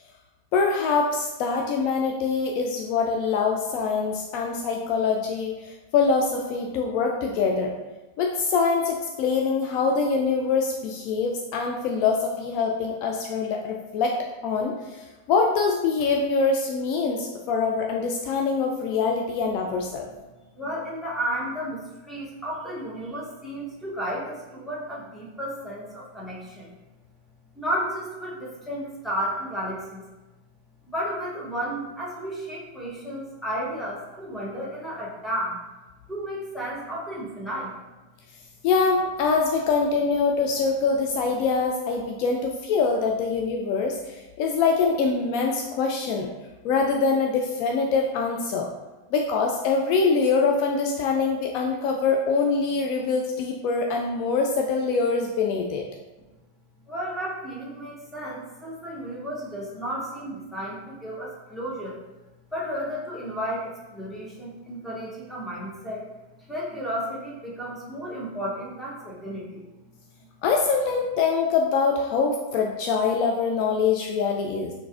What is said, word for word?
Perhaps that humanity is what allows science and psychology, philosophy to work together, with science explaining how the universe behaves and philosophy helping us re- reflect on what those behaviors means for our understanding of reality and ourselves. Well, in the end, the mysteries of the universe seems to guide us toward a deeper sense of connection, not just with distant stars and galaxies, but with one as we shape questions, ideas, and wonder in our attempt to make sense of the infinite. Yeah, as we continue to circle these ideas, I begin to feel that the universe is like an immense question rather than a definitive answer. Because every layer of understanding we uncover only reveals deeper and more subtle layers beneath it. Well, that feeling makes sense since the universe does not seem designed to give us closure, but rather to invite exploration, encouraging a mindset where curiosity becomes more important than certainty. I sometimes think about how fragile our knowledge really is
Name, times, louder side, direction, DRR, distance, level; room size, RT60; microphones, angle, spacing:
voice 1, 0.5-7.7 8.2-20.0 38.6-46.3 46.6-48.7 49.1-55.8 70.4-74.7, left 4 dB, 45° left, 1 dB, 0.3 m, -24 dB
voice 2, 20.5-26.7 27.5-30.0 30.9-35.6 36.1-37.7 56.9-62.0 62.5-66.0 66.4-69.6, equal, 5° left, -5 dB, 1.0 m, -33 dB
3.9 x 3.2 x 2.5 m, 1.1 s
figure-of-eight pair, 90°, 0 cm